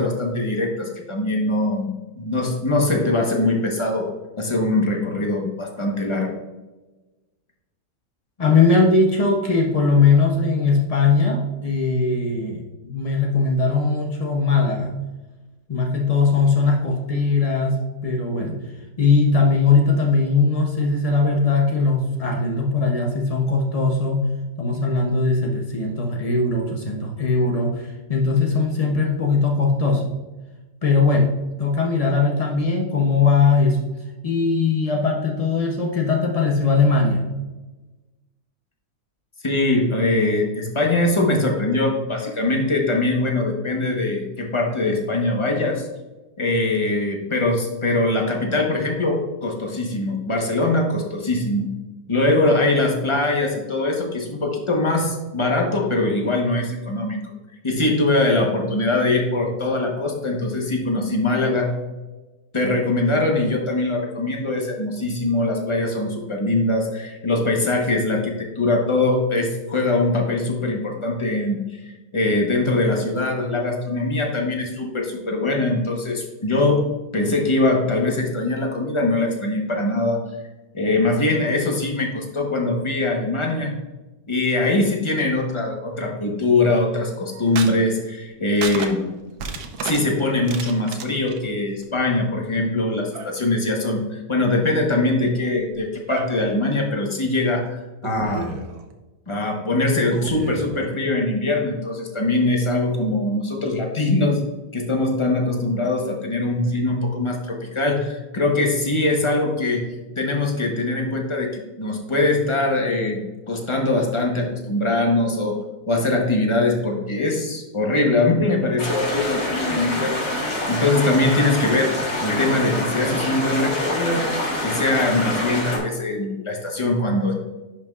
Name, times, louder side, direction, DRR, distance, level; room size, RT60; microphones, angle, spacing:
voice 1, 0.0-1.9 2.1-4.1 4.4-6.3 39.4-45.8 46.4-51.7 52.1-57.2 57.6-61.7 62.5-76.9 77.1-80.2 80.7-83.7 84.3-89.1 89.8-98.6 99.3-104.4 104.7-109.9 110.2-115.6 115.9-124.2 124.6-127.3, left 2 dB, 25° left, 1 dB, 0.8 m, -22 dB
voice 2, 8.4-14.9 15.7-18.6 19.0-24.3 24.6-30.1 30.8-31.3 31.6-33.8 34.2-37.3, left 4 dB, 65° left, 1 dB, 0.3 m, -20 dB
sound 1, 87.3-87.7 88.6-88.9 89.4-90.0 90.5-91.4 93.1-93.3 96.1-96.4 98.0-98.8 100.1-100.9, right 4 dB, 65° right, 1.3 m, -30 dB
sound 2, 118.8-125.8, left 1 dB, 85° left, 3.1 m, -26 dB
11.0 x 5.6 x 2.4 m, 1.2 s
omnidirectional pair, 1.9 m